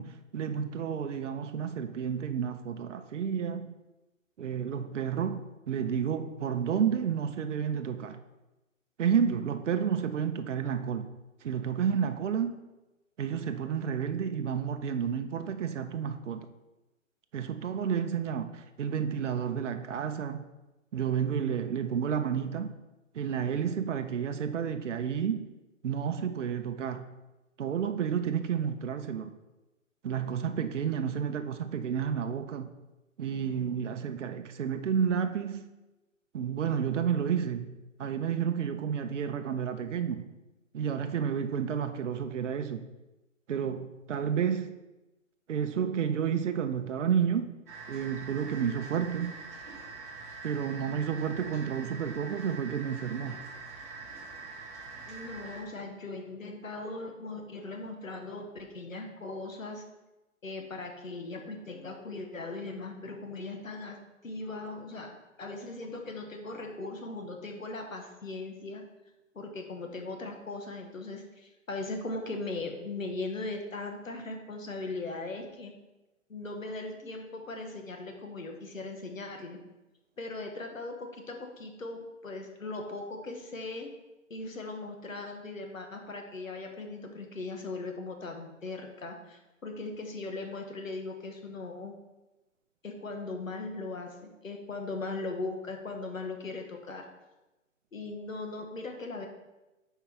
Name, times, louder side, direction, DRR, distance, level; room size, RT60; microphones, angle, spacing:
voice 1, 0.0-3.7 4.4-8.2 9.0-11.1 11.4-12.5 13.2-16.5 17.3-20.4 20.9-22.7 23.1-25.4 25.8-27.1 27.6-29.3 30.0-32.7 33.2-35.7 36.3-37.7 38.0-40.3 40.7-42.8 43.5-44.7 45.5-47.5 47.9-49.4 50.4-53.5, right 7 dB, 65° right, 8 dB, 0.6 m, -31 dB
sound 1, 47.7-55.6, right 4 dB, 15° right, 0.4 m, -44 dB
voice 2, 55.1-59.8 60.4-64.0 64.2-65.1 65.4-68.8 69.3-75.7 76.3-79.6 80.2-83.9 84.3-91.9 92.8-97.0 97.9-99.3, left 3 dB, 85° left, 3 dB, 1.2 m, -39 dB
4.6 x 4.5 x 5.3 m, 1.0 s
figure-of-eight pair, 125°, 39 cm